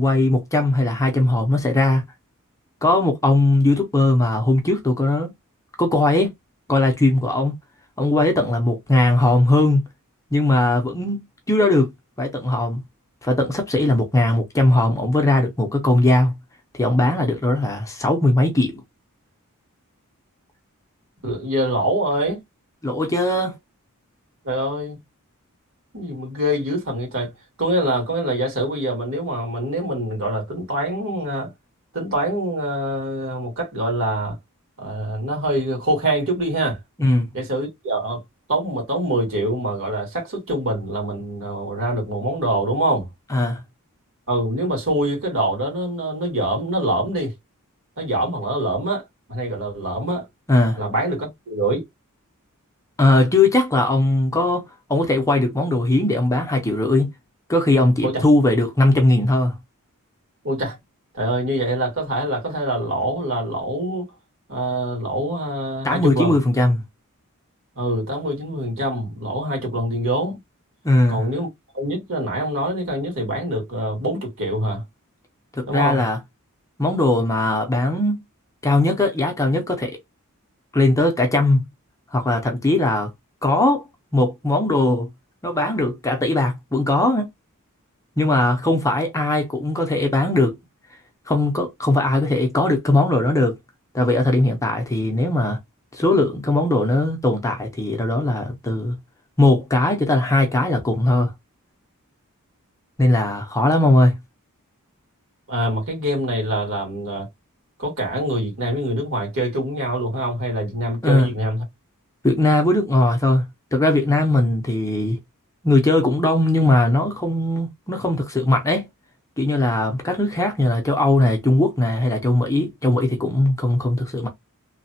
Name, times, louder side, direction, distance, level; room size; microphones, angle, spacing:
voice 1, 0.0-2.0 2.8-5.3 5.8-6.3 6.7-7.5 8.0-9.9 10.3-11.9 12.2-12.8 13.2-16.3 16.8-18.8 22.8-23.5 37.0-37.3 43.3-43.6 50.5-50.8 53.0-54.6 54.9-57.1 57.5-59.6 65.8-66.8 70.8-71.3 75.6-76.2 76.8-78.1 78.6-80.0 80.7-81.6 82.1-83.1 83.4-83.9 84.1-85.1 85.4-87.3 88.2-90.5 91.3-93.6 93.9-95.6 95.9-99.0 99.4-101.3 103.0-104.2 111.0-111.3 112.2-115.2 115.6-118.8 119.4-124.3, left 2 dB, 15° left, 0.6 m, -19 dB
voice 2, 21.2-22.4 24.4-25.0 25.9-27.3 27.6-31.5 31.9-34.4 34.8-36.8 37.3-38.2 38.5-43.1 44.3-47.3 48.0-49.0 49.3-50.3 50.8-51.8 58.0-58.2 60.4-60.8 61.1-64.1 64.5-66.3 67.8-70.4 71.1-71.5 71.7-74.8 75.7-76.0 105.5-107.3 107.8-111.6, right 1 dB, 65° right, 1.9 m, -24 dB
3.2 x 2.3 x 2.7 m
head